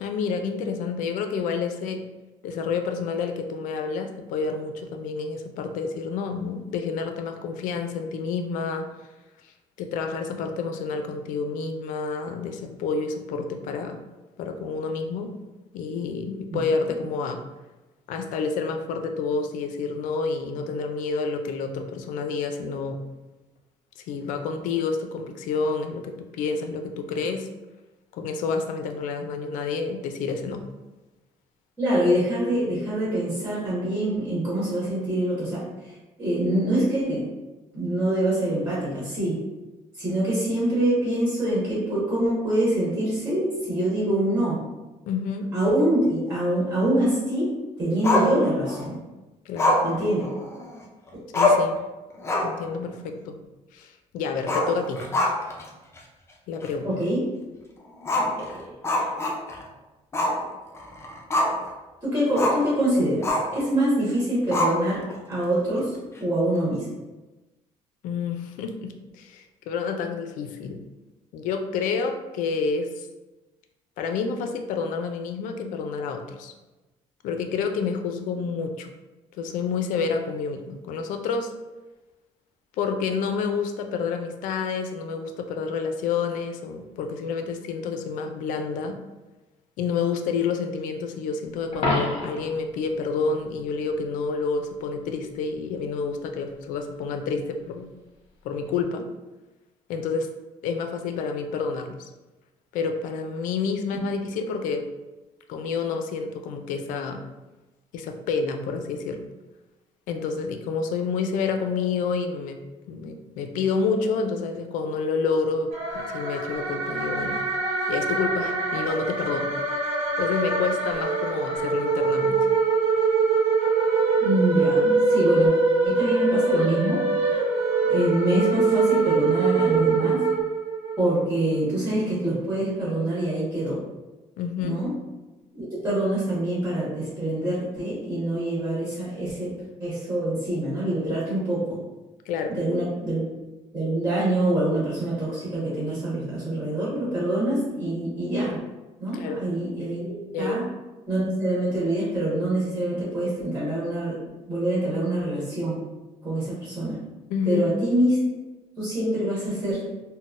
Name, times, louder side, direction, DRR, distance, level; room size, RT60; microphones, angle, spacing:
voice 1, 0.0-2.0 2.4-8.9 9.8-14.0 14.4-15.3 15.7-17.4 18.1-23.0 24.1-27.5 28.1-30.6 45.1-45.5 49.5-49.8 51.3-51.7 52.4-53.4 53.7-55.0 56.5-57.0 68.0-70.8 71.3-73.1 74.0-76.5 77.2-78.9 79.3-81.5 82.8-89.0 89.8-97.9 98.4-99.1 99.9-100.3 100.6-102.1 102.7-104.8 105.5-107.2 107.9-109.3 110.1-112.6 112.9-117.4 117.9-119.5 120.2-122.3 134.4-134.8 142.3-142.5 149.1-149.4 150.3-150.6 157.3-157.7, left 5 dB, 85° left, 6 dB, 0.4 m, -29 dB
voice 2, 31.8-35.6 36.2-37.2 37.7-39.4 40.0-44.6 45.5-47.5 47.8-49.0 49.8-50.3 56.8-57.2 58.2-58.5 62.0-65.0 65.3-65.9 66.2-66.9 124.2-125.5 125.8-127.0 127.9-130.2 131.0-133.8 134.6-134.9 135.5-139.5 139.8-141.8 142.5-143.2 143.7-148.6 149.0-150.6 151.1-154.2 154.5-155.8 156.2-157.0 157.5-158.2 158.8-159.8, right 1 dB, 15° right, -8 dB, 1.3 m, -25 dB
Growling, 48.0-48.8 49.6-50.8 51.1-51.2 51.3-51.8 52.1-52.6 52.9-53.0 54.4-55.6 56.0-56.1 56.6-56.7 58.0-59.7 60.1-60.4 60.7-61.7 62.4-62.7 63.2-63.6 64.5-65.1, left 1 dB, 20° left, 0.4 m, -24 dB
Coin (dropping), 91.7-92.6 98.7-98.8, left 2 dB, 55° left, 0.9 m, -27 dB
sound 1, 115.7-131.0, right 4 dB, 70° right, 0.9 m, -23 dB
3.9 x 2.0 x 2.4 m, 1.1 s
cardioid pair, 135°, 13 cm